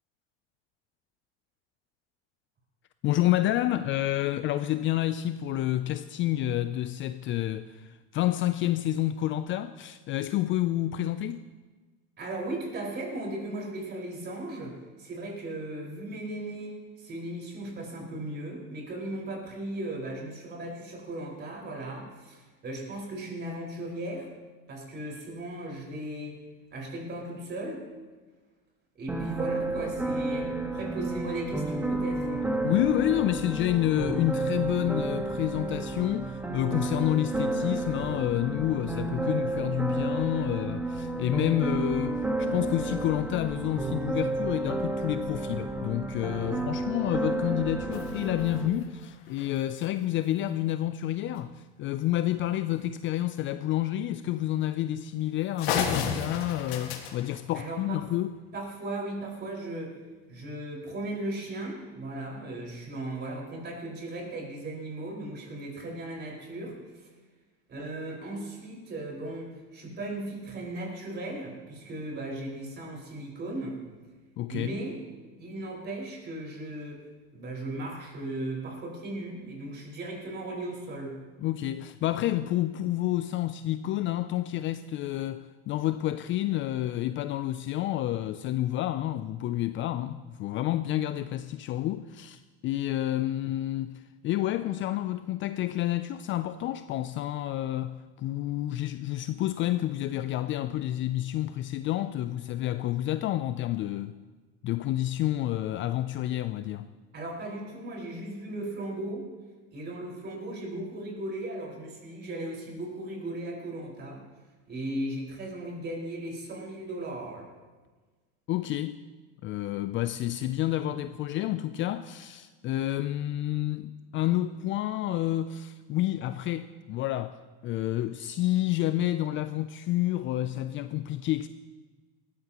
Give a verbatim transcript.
Bonjour madame, Euh, alors vous êtes bien là ici pour le casting euh, de cette euh, vingt-cinquième saison de koh Est-ce que vous pouvez vous présenter? Alors oui, tout à fait. Bon, au début, moi, je voulais faire Les Anges. C'est vrai que vu mes nénés, c'est une émission où je passe un peu mieux. Mais comme ils m'ont pas pris, euh, bah, je me suis rabattue sur koh voilà. Euh, je pense que je suis une aventurière parce que souvent, je vais acheter le pain toute seule. Et puis voilà, quoi. C'est... Après, posez-moi des questions peut-être. Oui, oui, non, mais c'est déjà une, une très bonne euh, présentation euh, concernant l'esthétisme, hein, euh, nous, euh, ça peut que nous faire du bien. euh, et même, euh, je pense qu'aussi koh a besoin aussi d'ouverture et d'un peu de tous les profils. Donc, euh, franchement, euh, votre candidature est la bienvenue. Et euh, c'est vrai que vous avez l'air d'une aventurière. Euh, vous m'avez parlé de votre expérience à la boulangerie. Est-ce que vous en avez des similaires, un peu comme ça, euh, on va dire sportive Alors, un par- peu? parfois, oui, parfois, je, je promène le chien. Voilà, euh, je suis en, voilà, en contact direct avec des animaux, donc je connais très bien la nature. Euh, ensuite, euh, bon, je suis pas une fille très naturelle, puisque bah, j'ai des seins en silicone, Ok. mais il n'empêche que je, bah, je marche euh, parfois pieds nus, et donc je suis directement relié au sol. Ok. Bah après, pour, pour vos seins en silicone, hein, tant qu'ils restent euh, dans votre poitrine euh, et pas dans l'océan, euh, ça nous va, hein, vous polluez pas. Il faut vraiment bien garder le plastique sur vous. Et, euh, et ouais, concernant votre contact avec la nature, c'est important, je pense, hein, euh, vous- j'ai- je suppose quand même que vous avez regardé un peu les émissions précédentes, vous savez à quoi vous attendre en termes de, de conditions euh, aventurières, on va dire. Alors pas du tout, moi j'ai juste vu le flambeau, et dans le flambeau j'ai beaucoup rigolé, alors je me suis dit que j'allais aussi beaucoup rigoler à koh et j'ai très envie de gagner les cent mille dollars. Ok, Euh, bah c'est c'est bien d'avoir des projets en tout cas. Euh, un autre point, euh, oui, après, voilà, euh, si jamais dans l'aventure euh, ça devient compliqué,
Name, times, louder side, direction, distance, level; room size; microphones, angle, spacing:
voice 1, 3.0-11.5 32.6-58.3 74.4-74.7 81.4-104.2 104.6-106.9 118.5-119.0 119.4-127.4 127.6-131.5, left 13 dB, 35° left, 0.4 m, -29 dB
voice 2, 12.2-24.3 24.7-26.4 26.7-27.9 28.9-32.7 57.5-58.0 58.5-60.0 60.3-67.1 67.7-73.8 74.5-75.0 75.4-77.1 77.3-81.2 107.1-109.3 109.7-114.2 114.7-117.5, right 1 dB, 30° right, 5.1 m, -37 dB
sound 1, 29.1-48.7, right 2 dB, 5° right, 1.4 m, -31 dB
sound 2, 47.9-49.9 51.3-51.4 51.8-51.9 52.3-52.5 53.4-53.5 54.3-54.4 54.9-55.0 55.3-55.4 55.6-58.3, left 7 dB, 75° left, 1.9 m, -34 dB
19.0 x 14.5 x 3.0 m
supercardioid pair, 115°, 33 cm